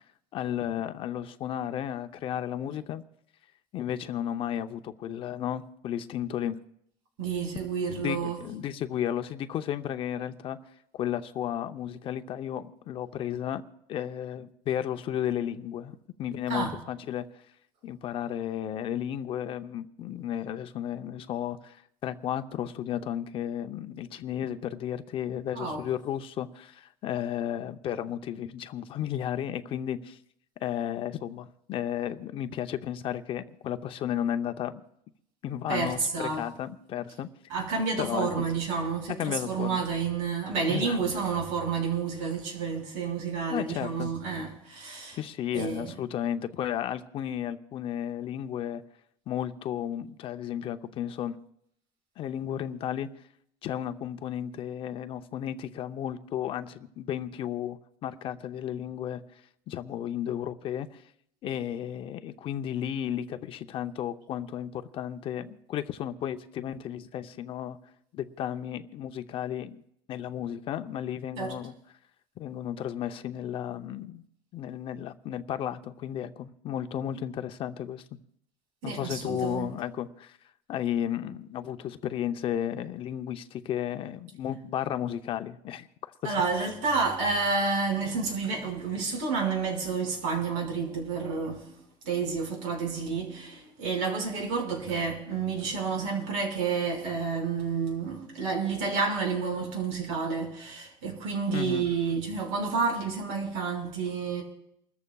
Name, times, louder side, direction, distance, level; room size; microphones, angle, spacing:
voice 1, 0.3-3.0 3.7-6.6 7.9-10.6 10.9-13.6 13.9-15.9 16.2-17.2 17.8-21.8 22.0-30.2 30.6-34.8 35.4-37.3 38.0-38.5 39.2-39.8 40.7-41.0 43.5-44.1 45.2-48.8 49.3-51.3 52.2-53.1 53.6-59.2 59.7-61.0 61.4-67.8 68.1-69.8 70.1-71.7 72.4-74.2 74.5-78.2 78.8-80.4 80.7-85.9 86.2-86.4 101.5-101.8, left 10 dB, 40° left, 0.6 m, -33 dB
voice 2, 7.2-8.4 16.5-16.7 25.6-25.9 35.7-36.5 37.5-45.2 45.5-45.9 71.4-71.5 78.8-79.7 86.2-91.7 92.0-104.4, right 5 dB, 70° right, 5.3 m, -30 dB
29.5 x 14.0 x 2.3 m
cardioid pair, 145°, 14 cm